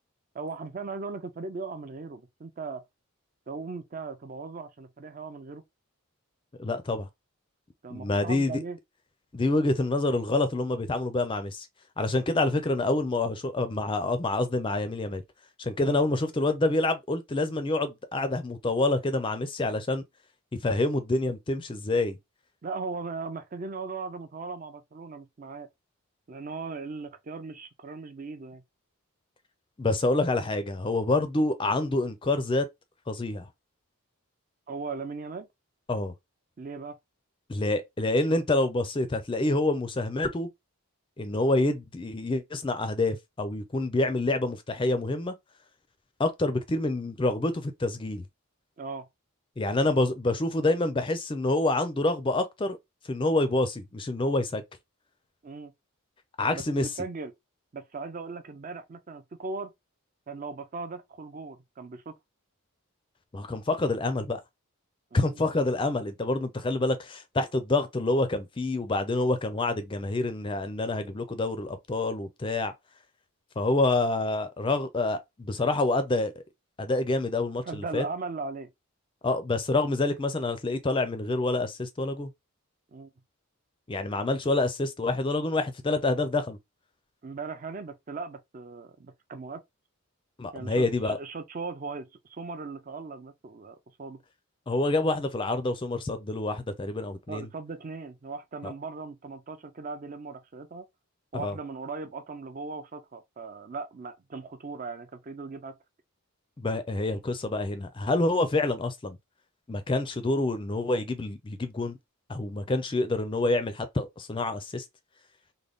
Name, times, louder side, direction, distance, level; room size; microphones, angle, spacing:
voice 1, 0.3-2.8 3.5-5.6 7.8-8.8 15.8-16.0 22.6-25.7 26.3-28.6 34.7-35.5 36.6-37.0 48.8-49.1 55.4-55.7 56.5-57.3 57.7-59.7 60.3-62.2 65.1-65.4 77.7-78.7 82.9-83.1 87.2-89.6 90.5-94.2 97.3-100.9 101.3-105.8, right 4 dB, 35° right, 0.4 m, -38 dB
voice 2, 6.6-7.1 7.9-8.6 9.3-11.7 12.0-15.2 15.6-20.0 20.6-22.2 29.8-32.7 33.1-33.5 35.9-36.1 37.5-40.5 41.2-45.3 46.2-48.2 49.6-52.8 53.1-54.6 56.4-56.9 63.3-64.4 65.1-72.7 73.6-76.3 76.8-78.0 79.2-82.3 83.9-86.6 90.4-91.2 94.7-97.5 98.6-98.7 101.3-101.5 106.6-109.2 109.7-112.0 112.3-114.8, left 2 dB, 20° left, 0.4 m, -27 dB
3.7 x 2.2 x 3.4 m
head